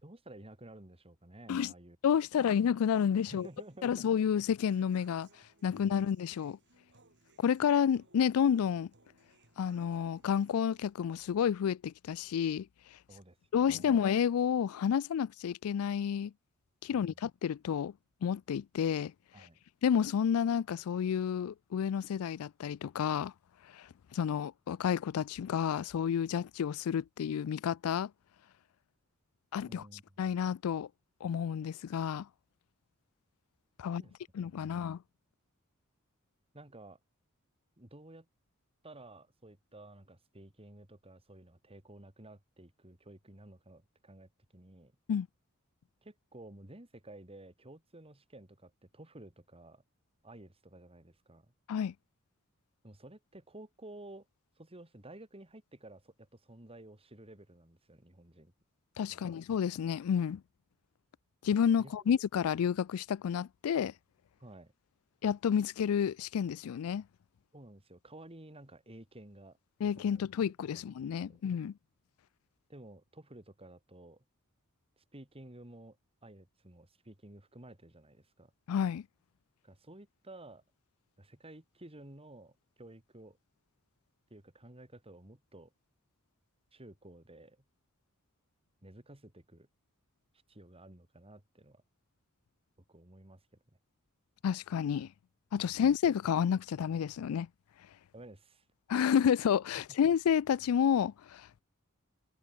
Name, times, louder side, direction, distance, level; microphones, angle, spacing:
voice 1, 0.0-2.0 2.3-2.5 3.3-4.1 5.7-6.0 13.1-14.0 16.9-17.2 19.3-19.6 29.7-30.0 33.8-34.1 34.5-34.9 36.5-37.0 37.8-38.3 38.8-44.9 46.0-49.8 50.2-51.5 52.8-54.3 54.6-58.5 59.1-59.4 61.8-61.9 64.4-64.7 67.5-70.3 70.7-71.4 72.7-74.2 75.0-76.0 76.2-78.5 79.6-80.6 81.2-83.4 84.3-85.7 86.7-87.6 88.8-89.7 90.5-91.8 92.9-93.8 95.6-95.9 98.1-98.6, right 1 dB, 25° right, 3.0 m, -53 dB
voice 2, 2.0-3.5 3.8-5.3 5.6-6.6 7.4-8.9 9.6-12.7 13.5-16.3 16.8-17.9 18.2-19.1 19.8-23.3 23.7-28.1 29.5-29.8 30.2-30.9 31.2-32.3 33.8-34.0 34.3-35.0 45.1-45.3 51.7-51.9 59.0-60.4 61.4-63.9 65.2-67.0 69.8-71.7 78.7-79.0 94.4-95.1 95.5-97.5 98.9-101.6, left 8 dB, 85° left, 0.3 m, -30 dB
Human voice / Acoustic guitar, 2.9-10.9, right 3 dB, 60° right, 6.6 m, -66 dB
head